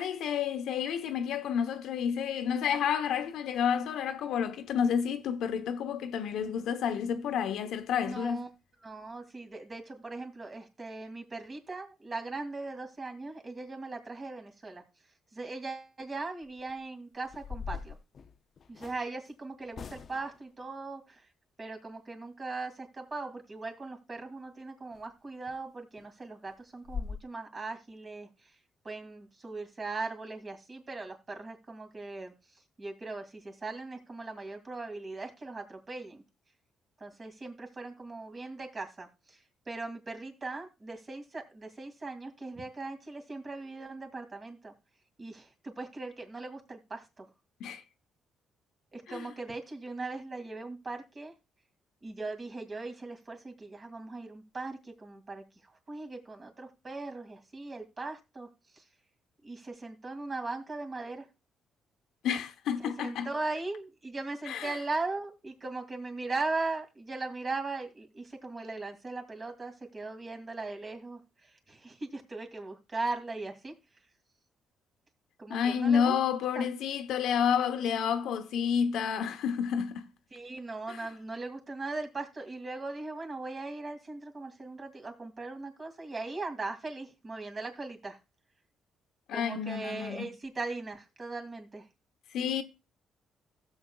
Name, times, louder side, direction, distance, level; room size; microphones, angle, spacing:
voice 1, 0.0-8.4 47.6-47.8 49.1-49.3 62.2-63.3 64.5-64.8 75.5-80.1 80.9-81.1 89.3-90.3 92.3-92.6, left 7 dB, 80° left, 0.9 m, -30 dB
voice 2, 8.0-8.5 8.8-14.8 15.3-18.0 18.7-21.3 21.6-28.6 28.8-32.3 32.8-36.2 37.0-44.7 45.2-47.3 48.9-51.3 52.0-58.5 58.7-58.8 59.4-61.3 62.8-73.7 75.4-76.2 76.5-76.7 80.3-88.2 89.3-91.8, right 3 dB, 35° right, 2.5 m, -39 dB
sound 1, 16.4-16.7 17.2-19.0 19.7-20.4 24.9-25.0 25.5-25.6 26.0-26.1 26.5-26.6 26.8-27.2, left 6 dB, 50° left, 0.5 m, -41 dB
16.0 x 7.2 x 2.3 m
cardioid pair, 90°, 0 cm